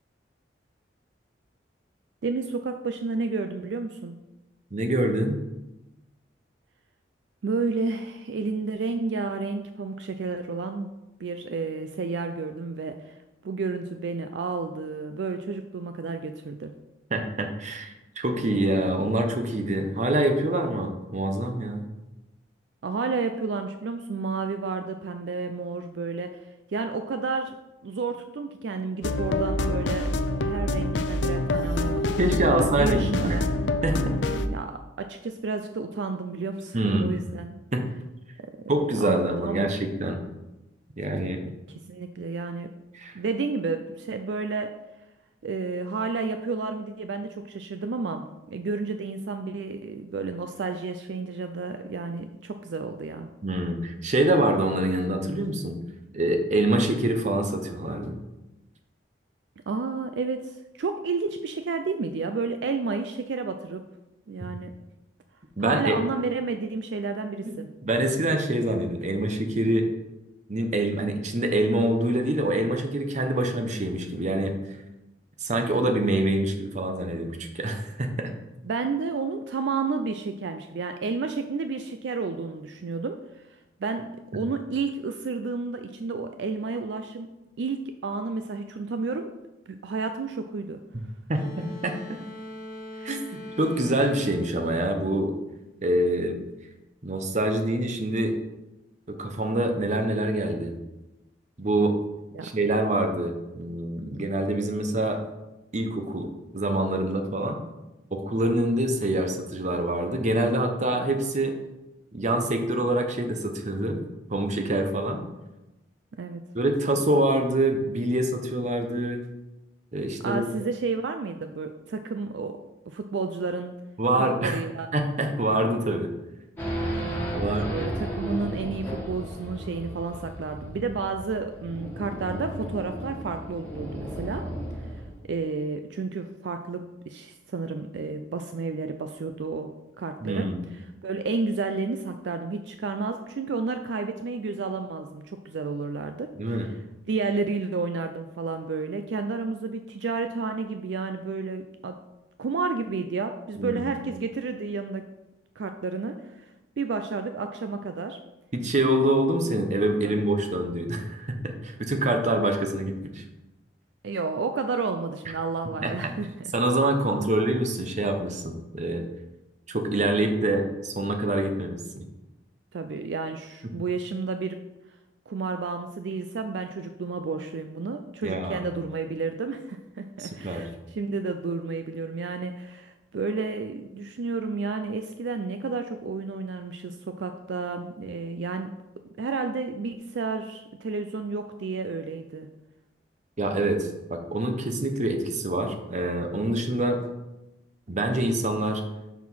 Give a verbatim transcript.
Demin sokak başında ne gördüm biliyor musun? Ne gördün? Böyle elinde rengarenk pamuk şekerler olan bir e, seyyar gördüm ve bu görüntü beni aldı. Böyle çocukluğuma kadar götürdü. Çok iyi ya. Onlar çok iyiydi. Hala yapıyorlar mı? Muazzam ya. Aa, hala yapıyorlarmış biliyor musun? Mavi vardı, pembe ve mor böyle. Yani o kadar zor tuttum ki kendim gidip oradan böyle her renginden birer tane almak Keşke için. alsaydın Gümüş yine. ya. Ya açıkçası birazcık da utandım biliyor musun? O Hmm. yüzden Çok güzeldi al- ama alamadım. gerçekten. Yani Kesinlikle yani dediğin gibi şey böyle e, hala yapıyorlar mı diye ben de çok şaşırdım ama e, görünce de insan bir böyle nostalji yaşayınca da yani çok güzel oldu ya. hmm. Şey de vardı onların yanında hatırlıyor musun? Ee, elma şekeri falan satıyorlardı. Aa evet, çok ilginç bir şeker değil miydi ya? Böyle elmayı şekere batırıp yani Ben hala e- anlam veremediğim şeylerden birisi. ben eskiden şey zannediyordum. Elma şekerinin elma, hani içinde elma olduğuyla değil de o elma şekeri kendi başına bir şeymiş gibi. Yani sanki o da bir meyveymiş gibi falan zannediyordum küçükken. Ben de onun tamamı bir şekermiş gibi. Yani elma şeklinde bir şeker olduğunu düşünüyordum. Ben onu ilk ısırdığımda içinde o elmaya ulaştım. İlk anı mesela hiç unutamıyorum. Hayatımın şokuydu. Çok güzel bir şeymiş ama ya bu e, nostalji deyince şimdi kafamda neler neler geldi. Bu Ya şeyler vardı. Hmm, Genelde bizim mesela ilkokul zamanlarında falan okulların önünde seyyar satıcılar vardı. Genelde hatta hepsi yan sektör olarak şey de satıyordu. Pamuk şeker falan. evet. Böyle taso vardı, bilye satıyorlardı. E, işte Aa, sizde şey var mıydı, bu takım o futbolcuların var. kartlarıyla Vardı tabii. Vardı. böyle takımının en iyi futbolcusunun şeyini falan saklardık. Bir de bazı ım, kartlarda fotoğraflar farklı olurdu mesela. Ee, çünkü farklı sanırım e, basım evleri basıyordu o kartları. Hmm. Böyle en güzellerini saklardım. Hiç çıkarmazdım. Çünkü onları kaybetmeyi göze alamazdım. Çok güzel olurlardı. Değil mi? Diğerleriyle de oynardım falan böyle. Kendi aramızda bir ticarethane gibi yani böyle a- kumar gibiydi ya. Biz böyle Hmm. herkes getirirdi yanına kartlarını. Bir başlardık akşama kadar. Hiç şey oldu oldu mu senin? Eve elin boş döndüğün. Bütün kartlar başkasına gitmiş. Yok o kadar olmadı şimdi Allah var ya. Sen o zaman kontrollü müsün? Şey yapmışsın. e, çok ilerleyip de sonuna kadar gitmemişsin. Tabii yani şu- bu yaşımda bir kumar bağımlısı değilsem ben çocukluğuma borçluyum bunu. Çocukken Ya de durmayı bilirdim. süper. Şimdi de durmayı biliyorum. Yani böyle düşünüyorum yani eskiden ne kadar çok oyun oynarmışız sokakta. Ee, yani herhalde bilgisayar, televizyon yok diye öyleydi. Ya evet. Bak onun kesinlikle bir etkisi var. E, onun dışında bence insanlar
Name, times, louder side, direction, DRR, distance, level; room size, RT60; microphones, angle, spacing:
voice 1, 2.2-4.1 7.4-10.9 11.2-13.1 13.4-16.7 22.8-26.4 26.7-27.5 27.8-30.1 30.4-33.5 34.5-37.5 38.4-38.5 39.0-39.7 41.9-42.7 43.1-44.7 45.4-53.3 59.7-63.8 64.3-64.7 65.6-67.7 78.6-83.4 83.8-87.3 87.6-89.3 89.7-90.8 92.9-93.1 102.3-102.5 116.2-116.4 120.2-122.6 122.9-123.7 124.2-124.9 127.4-134.4 135.3-139.7 140.0-140.5 140.7-146.8 147.1-152.0 152.4-155.0 155.6-156.5 156.8-158.2 159.4-160.2 164.0-166.5 167.1-167.3 172.7-174.6 175.3-188.7 189.2-192.5, right 4 dB, 70° right, 8 dB, 0.4 m, -31 dB
voice 2, 4.7-5.4 17.1-21.9 32.2-33.4 33.8-34.4 36.7-37.1 37.7-37.9 38.7-40.2 41.0-41.4 42.9-43.1 53.4-55.8 56.1-58.1 65.6-66.0 67.5-67.6 67.8-69.9 70.5-74.5 75.4-78.3 91.3-92.2 93.0-95.3 95.8-96.4 97.0-98.4 99.1-100.7 101.6-102.0 102.4-105.2 105.7-106.3 106.5-107.6 108.1-111.6 112.1-114.0 114.3-115.3 116.5-119.2 119.9-120.5 124.0-124.6 124.9-126.1 127.3-127.9 140.2-140.6 146.4-146.7 153.6-153.9 158.5-163.2 165.8-165.9 166.5-169.0 169.7-172.0 178.2-178.6 180.2-180.6 193.4-197.0 197.9-198.8, right 1 dB, 40° right, 5 dB, 0.9 m, -25 dB
sound 1, 29.0-34.5, left 2 dB, 75° left, 0.5 m, -26 dB
sound 2, 91.3-95.8, left 1 dB, 50° left, 1.0 m, -42 dB
Race car auto racing / Idling / Accelerating revving vroom, 126.6-135.2, equal, 10° left, 1.5 m, -34 dB
5.9 x 4.7 x 5.5 m, 0.98 s
head